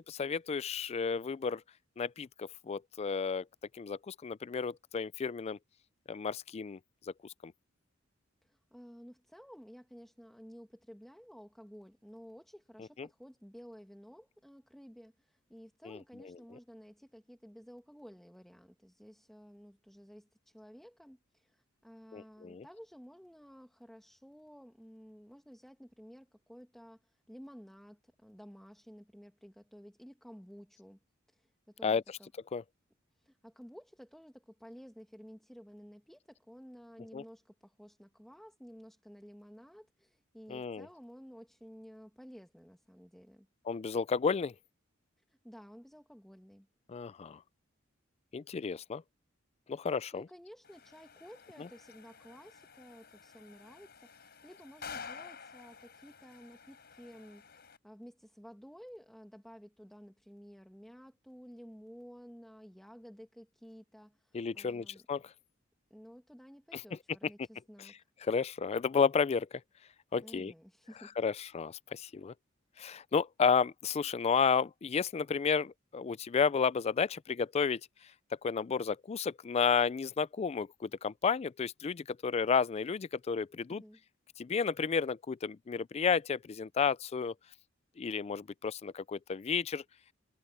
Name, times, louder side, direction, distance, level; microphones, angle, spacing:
voice 1, 0.0-1.6 2.0-3.4 3.7-5.6 6.1-6.8 7.2-7.5 13.0-13.1 15.9-16.3 22.1-22.6 31.8-32.0 32.5-32.6 37.1-37.2 40.5-40.9 43.7-44.5 46.9-47.4 48.3-49.0 49.7-50.2 51.6-51.7 64.3-65.3 66.7-66.8 68.2-69.6 70.1-70.5 71.2-72.3 72.8-77.8 78.4-83.8 84.4-87.3 88.0-89.8, left 5 dB, 30° left, 0.3 m, -32 dB
voice 2, 8.4-31.0 31.3-32.3 33.1-43.5 45.3-46.7 49.9-65.0 65.9-68.0 70.2-71.2 83.7-84.0, equal, ahead, 1.6 m, -53 dB
sound 1, 50.6-57.8, left 6 dB, 55° left, 4.5 m, -51 dB
head